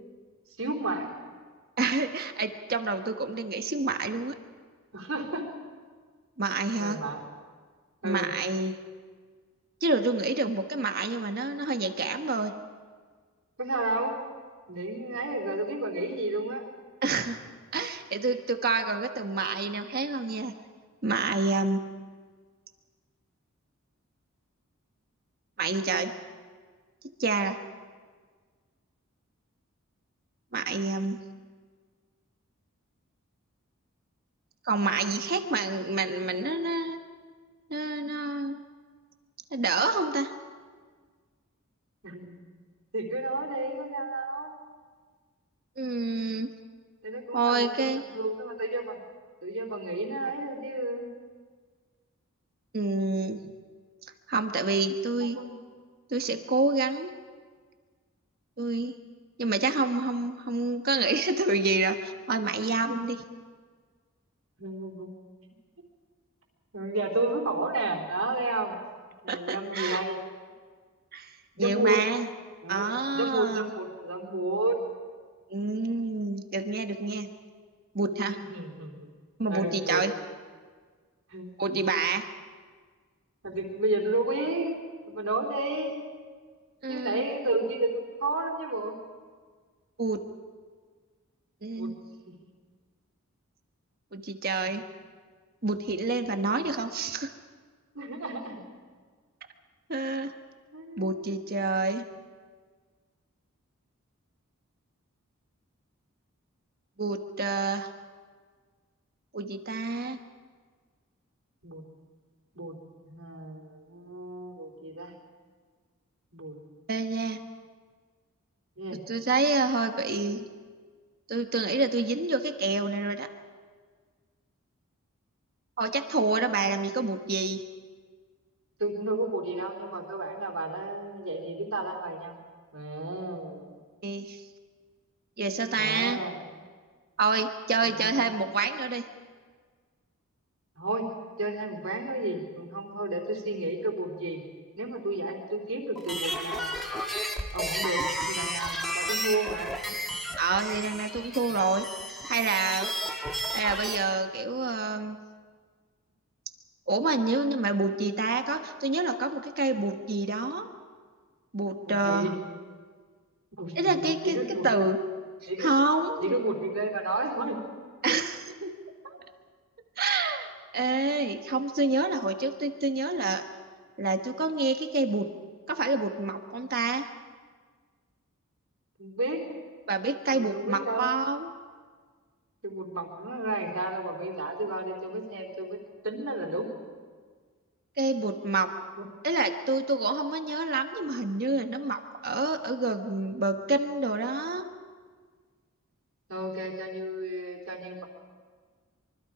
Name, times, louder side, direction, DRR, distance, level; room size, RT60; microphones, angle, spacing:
voice 1, 0.6-1.1 4.9-5.5 6.8-7.2 8.0-8.3 13.6-14.1 14.7-16.6 42.0-42.4 42.9-44.5 47.0-47.9 48.1-49.0 49.4-51.1 55.1-55.5 62.9-63.0 64.6-65.1 66.7-68.7 69.2-70.2 71.5-72.0 72.6-74.8 78.1-79.1 79.5-80.0 81.3-81.8 83.4-84.8 85.1-86.1 86.9-89.0 91.8-91.9 92.3-92.4 94.6-94.7 97.9-98.6 100.7-101.4 111.6-111.8 112.5-112.7 113.1-115.1 116.3-116.6 118.7-119.0 128.8-132.4 132.7-133.8 135.8-136.4 137.8-138.3 140.8-141.1 141.4-144.4 144.8-146.8 147.5-148.0 148.3-149.7 161.8-162.3 163.6-164.9 165.5-165.7 166.2-167.6 169.0-169.2 179.0-179.4 180.3-181.1 182.6-185.8 186.0-186.7 189.0-189.1 196.3-198.0, right 2 dB, 75° right, -1 dB, 3.8 m, -31 dB
voice 2, 1.8-4.3 6.4-7.0 8.0-8.7 9.8-12.5 17.0-17.4 17.7-20.5 21.0-21.8 25.6-26.1 27.2-27.6 30.5-31.2 34.6-37.0 37.7-38.6 39.5-40.3 45.8-46.5 47.3-48.0 52.7-53.5 54.3-55.4 56.1-57.1 58.6-59.0 59.4-63.2 69.3-70.0 71.1-71.3 71.6-72.3 72.7-73.7 75.5-77.3 77.9-78.4 79.4-80.1 81.6-82.3 86.8-87.2 90.0-90.2 91.6-92.0 94.1-94.8 95.6-97.3 99.9-100.3 101.0-102.0 107.0-107.9 109.3-110.2 116.9-117.4 119.1-120.5 121.3-123.3 125.8-127.6 134.0-134.4 135.4-136.2 137.2-139.1 150.4-151.9 152.3-152.9 153.5-155.2 156.9-160.7 161.5-162.3 163.8-164.4 164.6-165.0 165.6-166.4 168.0-168.7 170.0-173.4 174.0-175.3 175.7-177.1 179.9-181.5 188.0-188.7 189.2-194.7, right 3 dB, 45° right, 7 dB, 1.3 m, -28 dB
sound 1, 146.0-154.0, equal, ahead, 1.6 m, -33 dB
25.0 x 24.0 x 4.9 m, 1.5 s
head